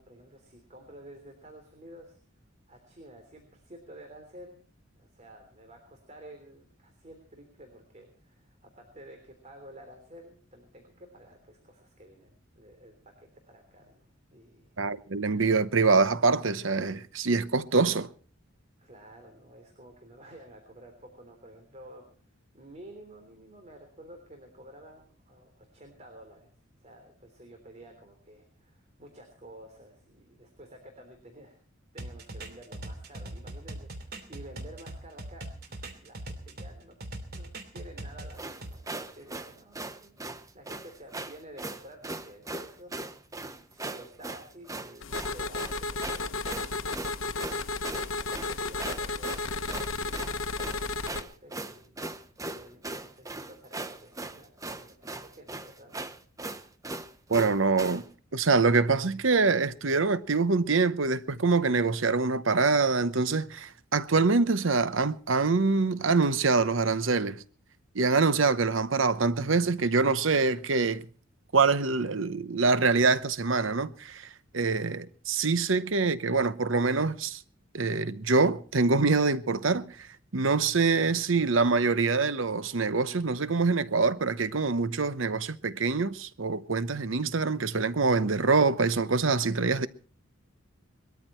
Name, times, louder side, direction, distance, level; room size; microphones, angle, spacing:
voice 1, 0.0-2.2 2.7-4.7 4.9-14.7 18.8-22.0 22.5-26.5 26.8-31.6 31.9-36.9 37.3-42.9 43.7-47.6 47.9-52.0 52.4-55.9, right 1 dB, 35° right, 3.4 m, -51 dB
voice 2, 14.8-18.1 57.3-58.0 58.3-67.4 67.9-71.0 71.5-74.3 74.5-77.4 77.7-80.0 80.3-89.9, right 4 dB, 70° right, 0.9 m, -25 dB
sound 1, 32.0-36.7 37.0-38.7, right 1 dB, 50° right, 2.9 m, -40 dB
sound 2, 38.3-58.1, right 2 dB, 15° right, 1.0 m, -39 dB
sound 3, 45.0-51.2, left 3 dB, 75° left, 1.1 m, -33 dB
21.5 x 13.5 x 4.4 m
head